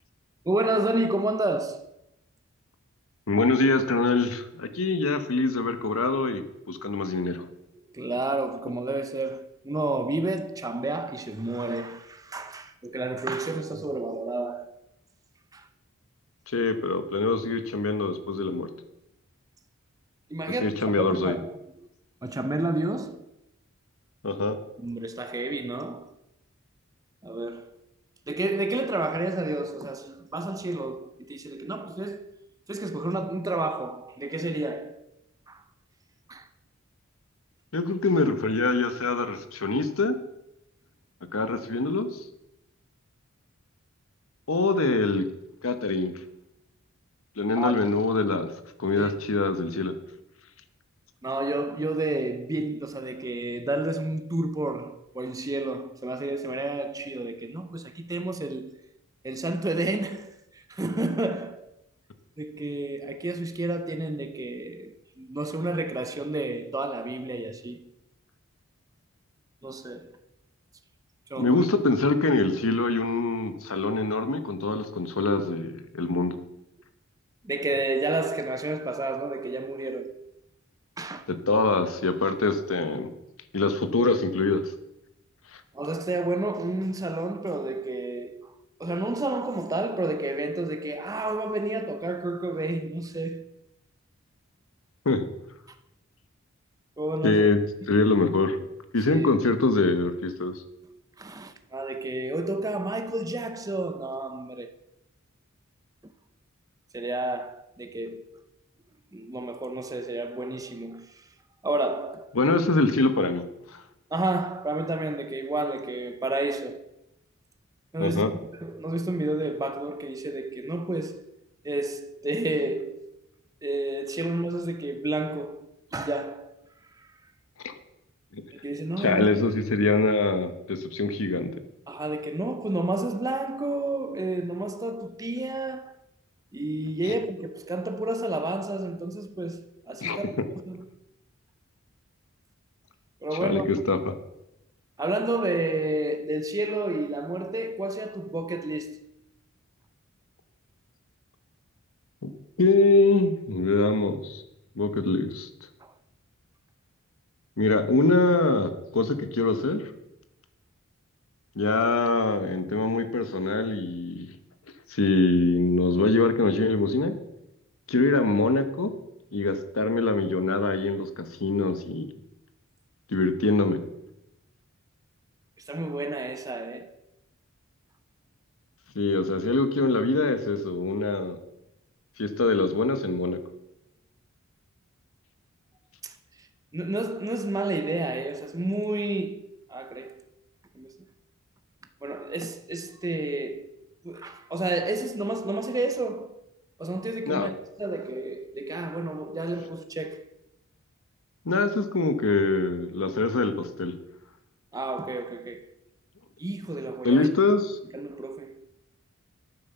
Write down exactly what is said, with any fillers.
Muy buenas, Dani, ¿cómo andas? Buenos días, carnal. Aquí ya feliz de haber cobrado y buscando más dinero. Claro, pues como debe ser. Uno vive, chambea y se muere. Porque la reproducción está sobrevalorada. Sí, pero planeo seguir chambeando después de la muerte. Así Imagínate es chambeador soy. ¿A chambearle a Dios? Ajá. Hombre, está heavy, ¿no? A ver. ¿De qué, de qué le trabajarías a Dios? O sea, si vas al cielo y te dice de que no, pues tienes, tienes que escoger una- un trabajo. ¿De qué sería? Yo creo que me refería ya sea de recepcionista, acá recibiéndolos, o del catering, planeando el menú de las comidas chidas del cielo. No, yo, yo de bien, o sea, de que darles un tour por, por el cielo. Se me hace, se me haría chido de que no, pues aquí tenemos el, el Santo Edén. De que aquí a su izquierda tienen de que, no sé, una recreación de toda la Biblia y así. No sé. Se me Me ocurre. gusta pensar que en el cielo hay un salón enorme con todas las consolas del mundo, De que ya las generaciones pasadas, ¿no? De que ya murieron. de todas, y aparte, este, y las futuras incluidas. O sea, estaría bueno un salón, pero de que. O sea, no un salón como tal, pero de que eventos de que, ah, hoy va a venir a tocar Kurt Cobain, no sé. O no sé. Sí, sería lo mejor. Hicieron Sí. conciertos de artistas. Ah, de que hoy toca Michael Jackson. No, hombre. Sería de que. Lo mejor, no sé, sería buenísimo. Ahora, Bueno, ese es el cielo para mí. ajá, para mí también, de que igual, de que paraíso. ¿No has Ajá. visto, ¿no has visto un video de Backdoor que dice de que no, pues, este, eh, cielo nomás es de que blanco, ya. De que dice, no, Chale, eso sí sería una decepción gigante. ajá, de que no, pues nomás es blanco, eh, nomás está tu tía, y ella porque pues canta puras alabanzas, entonces pues, así canta. Pero Chale, bueno, qué estafa. hablando de, del cielo y la muerte, ¿cuál sería tu bucket list? Ok, veamos. Bucket list. Mira, una cosa que quiero hacer, ya en tema muy personal y si nos va a llevar que nos lleven en limusina, quiero ir a Mónaco y gastarme la millonada ahí en los casinos y divirtiéndome. Está muy buena esa, ¿eh? Sí, o sea, si algo quiero en la vida es eso, una fiesta de las buenas en Mónaco. No, no es, no es mala idea, ¿eh? O sea, es muy... Ah, creo. Bueno, es este... O sea, ese es nomás, nomás sería eso. O sea, no tienes de que una No, lista de que, de que, ah, bueno, ya le puse check. nada, eso es como que la cereza del pastel. Ah, ok, ok, ok. Hijo de la ¿Están guardia, listas? el profe.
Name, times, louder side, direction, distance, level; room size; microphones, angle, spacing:
voice 1, 0.5-1.9 7.9-14.7 15.5-15.7 20.3-21.6 22.2-23.3 24.8-26.1 27.2-27.8 28.3-32.3 32.7-35.0 35.5-35.6 36.3-36.5 47.5-47.7 49.0-49.1 51.2-58.8 59.2-61.7 62.4-67.9 69.6-70.2 71.3-71.7 77.4-80.3 81.0-81.3 85.7-88.5 88.8-93.5 97.0-97.5 99.1-99.3 100.9-104.7 106.9-108.4 109.1-111.2 111.6-112.4 114.1-116.9 117.9-118.3 118.6-121.2 121.6-123.1 123.6-126.5 128.5-129.3 131.9-136.0 136.5-140.3 140.7-140.9 143.2-143.7 145.0-149.0 155.8-155.9 175.7-177.0 186.0-186.5 186.7-190.2 190.8-191.0 192.0-193.7 194.0-196.4 196.8-200.3 204.7-205.7 206.4-207.3 207.9-208.7, right 2 dB, 15° right, 0.6 m, -30 dB
voice 2, 3.3-7.4 16.5-18.7 20.6-21.3 24.2-24.6 37.7-40.2 41.3-42.1 44.5-45.2 45.6-46.1 47.4-48.5 48.8-49.9 71.4-75.7 75.9-76.3 81.3-83.1 83.5-84.6 95.0-95.3 97.2-97.6 97.9-98.6 98.9-100.5 112.3-113.4 118.0-118.3 127.6-127.7 128.3-128.4 129.0-131.5 137.0-137.1 140.0-140.2 143.4-144.1 152.2-152.3 152.6-154.4 154.8-155.5 157.6-159.8 161.6-164.3 164.9-167.1 167.9-168.9 169.3-172.1 173.1-173.8 178.9-181.4 182.2-183.4 197.3-197.5 201.4-203.9 207.0-207.7, left 3 dB, 80° left, 1.0 m, -24 dB
9.8 x 7.9 x 6.7 m
head